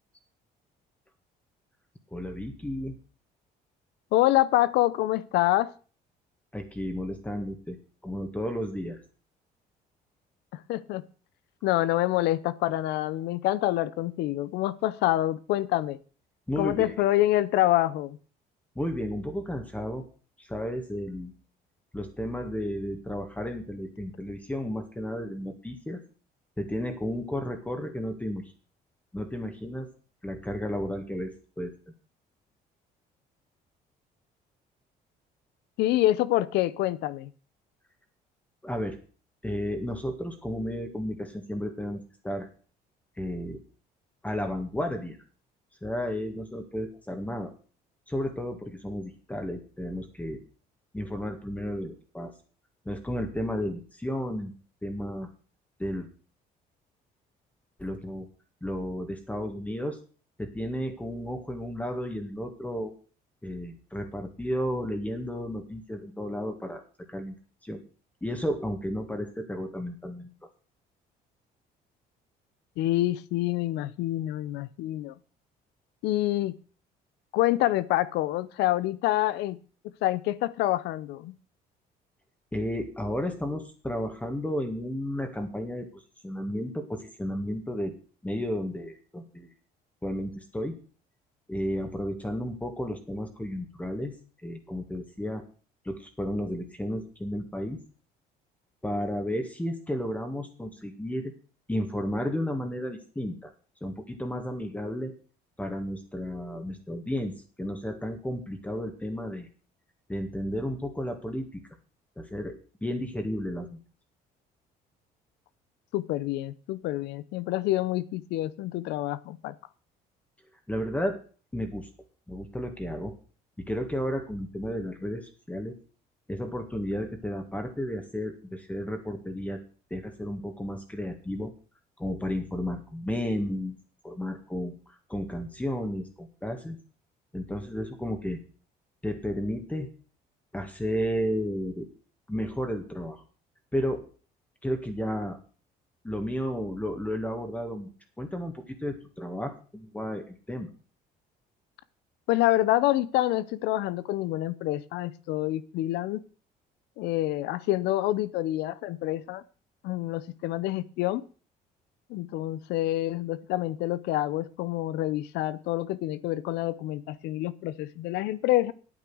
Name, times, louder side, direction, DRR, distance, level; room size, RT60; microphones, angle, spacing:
voice 1, 2.1-2.9 6.5-7.8 8.0-9.0 16.5-16.9 18.8-20.0 20.4-21.3 21.9-26.0 26.6-28.4 29.1-29.9 30.2-31.7 38.6-39.0 39.4-42.0 42.2-42.5 43.2-43.6 44.2-45.2 45.8-47.5 48.1-50.4 50.9-52.3 52.9-54.5 54.8-55.3 55.8-56.1 57.8-58.3 58.6-60.0 60.4-62.9 63.4-66.8 67.1-67.3 67.6-67.8 68.2-70.3 82.5-85.9 86.2-87.9 88.2-89.5 90.0-90.7 91.5-94.2 94.4-95.4 95.9-97.8 98.8-101.3 101.7-103.5 103.8-105.1 105.6-109.5 110.1-111.6 112.2-113.8 120.7-121.2 121.5-121.9 122.3-123.1 123.7-125.7 126.3-129.6 129.9-131.5 132.0-133.7 134.0-134.8 135.1-136.8 137.3-138.4 139.0-139.9 140.5-141.9 142.3-143.2 143.7-144.0 144.6-145.4 146.0-147.9 148.2-150.7, equal, 10° left, 5 dB, 1.9 m, -33 dB
voice 2, 4.1-5.7 10.5-11.0 11.6-16.0 16.6-18.2 35.8-37.3 72.8-75.1 76.0-76.6 77.3-79.6 80.0-81.3 115.9-119.5 152.3-156.2 157.0-159.4 159.8-161.3 162.1-168.7, left 15 dB, 90° left, 17 dB, 0.8 m, -27 dB
9.3 x 9.0 x 6.3 m, 0.39 s
cardioid pair, 110°, 17 cm